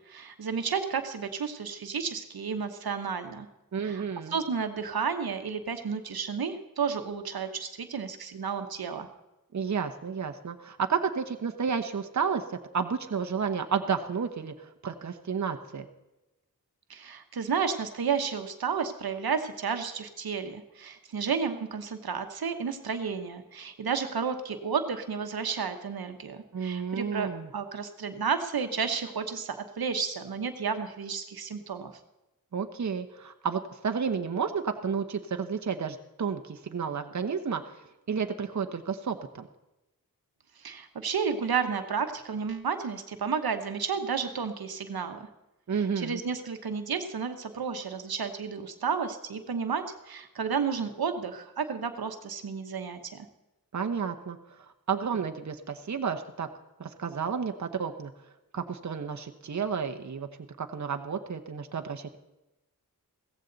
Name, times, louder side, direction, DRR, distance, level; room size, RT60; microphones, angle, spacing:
voice 1, 0.1-3.5 3.8-4.0 4.3-9.1 16.9-31.9 40.6-45.2 45.8-53.3, right 6 dB, 90° right, 7 dB, 1.1 m, -32 dB
voice 2, 3.7-4.4 9.5-12.4 12.7-15.8 26.5-27.5 32.5-37.6 38.1-39.5 45.7-46.2 53.7-54.4 54.9-56.5 56.8-58.1 58.5-60.3 60.6-62.2, right 6 dB, 50° right, 6 dB, 0.9 m, -31 dB
16.0 x 14.5 x 4.0 m, 0.98 s
wide cardioid pair, 80°, 36 cm